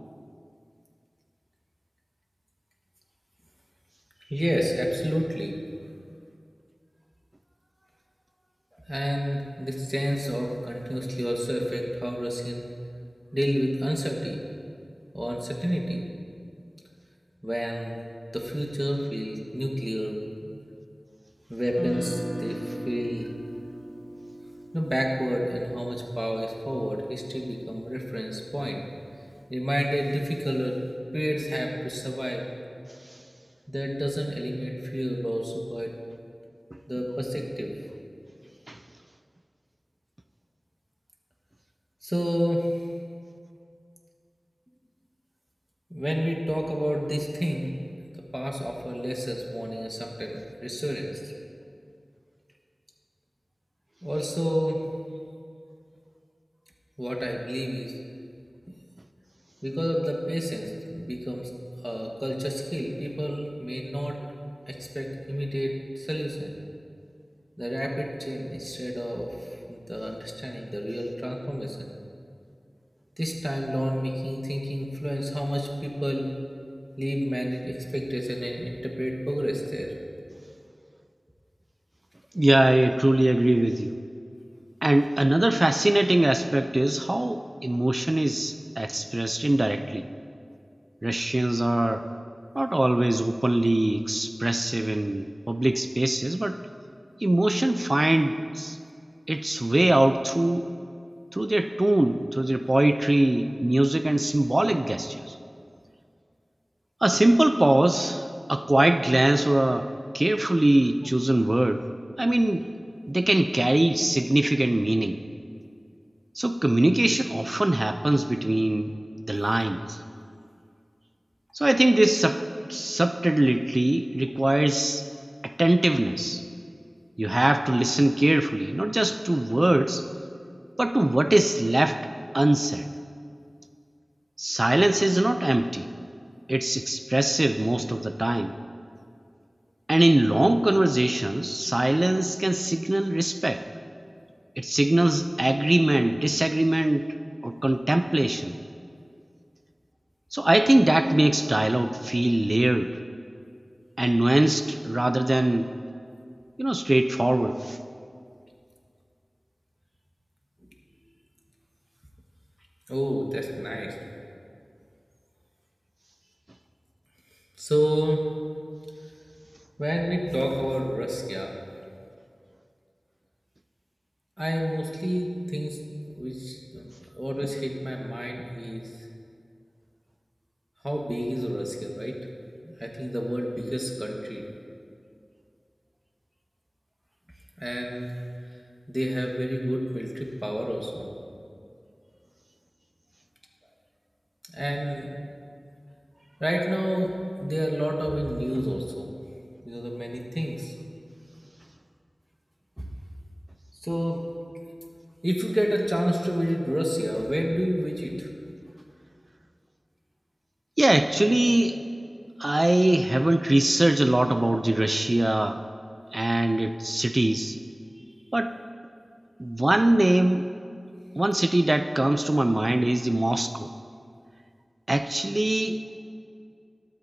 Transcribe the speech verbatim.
Yes, absolutely. And this sense of continuously also affect how Russian deal with uncertainty or uncertainty. When the future feels nuclear weapons, they feel no backward, and how much power is forward. History become reference point. Reminded difficult periods have to survive. That doesn't eliminate fear, but also quite the perspective. So when we talk about this thing, the past offer lessons, warning, and sometimes reassurance. Also, what I believe is because of the patience becomes a culture skill. People may not expect immediate solution. The rapid change instead of the understanding the real transformation. This time down making thinking influence how much people live, manage expectation and interpret progress there. Yeah, I truly agree with you. And another fascinating aspect is how emotion is expressed indirectly. Russians are not always openly expressive in public spaces, but emotion finds its way out through through their tone, through their poetry, music, and symbolic gestures. A simple pause, a quiet glance, or a carefully chosen word, I mean, they can carry significant meaning. So, communication often happens between the lines. So, I think this sub- subtlety requires attentiveness. You have to listen carefully, not just to words, but to what is left unsaid. Silence is not empty, it's expressive most of the time. And in long conversations, silence can signal respect. It signals agreement, disagreement, or contemplation. So I think that makes dialogue feel layered and nuanced rather than, you know, straightforward. Oh, that's nice. So when we talk about Russia, I mostly things which always hit my mind is how big is Russia, right? I think the world biggest country, and they have very good military power also. And right now there are a lot of in news also. You know the many things. So if you get a chance to visit Russia, where do you visit? Yeah, actually, I haven't researched a lot about the Russia and its cities, but one name, one city that comes to my mind is the Moscow. Actually,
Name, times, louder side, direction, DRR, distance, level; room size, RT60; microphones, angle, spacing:
voice 1, 4.3-5.5 8.9-12.7 13.3-14.4 15.1-16.0 17.4-17.9 18.3-20.2 20.4-20.6 21.5-23.3 24.7-28.8 29.5-30.8 31.1-32.4 33.7-35.9 36.9-37.7 42.0-42.7 45.9-47.7 48.3-51.3 54.0-54.8 57.0-57.9 58.7-58.8 59.6-61.5 61.8-64.2 64.7-66.6 67.6-71.9 73.2-76.3 77.0-79.9 162.9-164.0 167.6-168.2 169.8-171.5 174.4-175.8 176.2-176.9 177.2-179.1 180.8-182.2 182.6-184.4 187.6-188.1 188.9-191.1 194.5-195.1 196.4-197.1 197.4-199.1 199.6-200.7 202.8-202.9 203.8-204.2 205.2-208.3, equal, 15° right, 0 dB, 1.4 m, -29 dB
Guitar, 21.7-27.8, equal, 30° left, 2.0 m, -38 dB
voice 2, 82.3-84.0 84.8-90.1 91.0-92.1 92.5-96.6 97.2-98.8 99.3-100.7 101.3-105.4 107.0-111.9 112.2-112.7 113.1-115.2 116.4-118.9 119.3-120.0 121.5-122.4 122.7-125.0 125.4-126.4 127.2-130.1 130.8-132.1 132.3-132.9 134.4-135.9 136.5-138.5 139.9-143.7 144.6-147.1 147.4-148.5 150.3-152.9 154.0-155.7 156.6-157.8 210.8-211.8 212.4-215.6 216.1-217.6 218.3-218.5 219.4-220.4 221.2-223.7 224.9-225.9, right 1 dB, 45° right, 9 dB, 0.4 m, -22 dB
12.5 x 12.5 x 2.7 m, 2.3 s
wide cardioid pair, 45°, 0 cm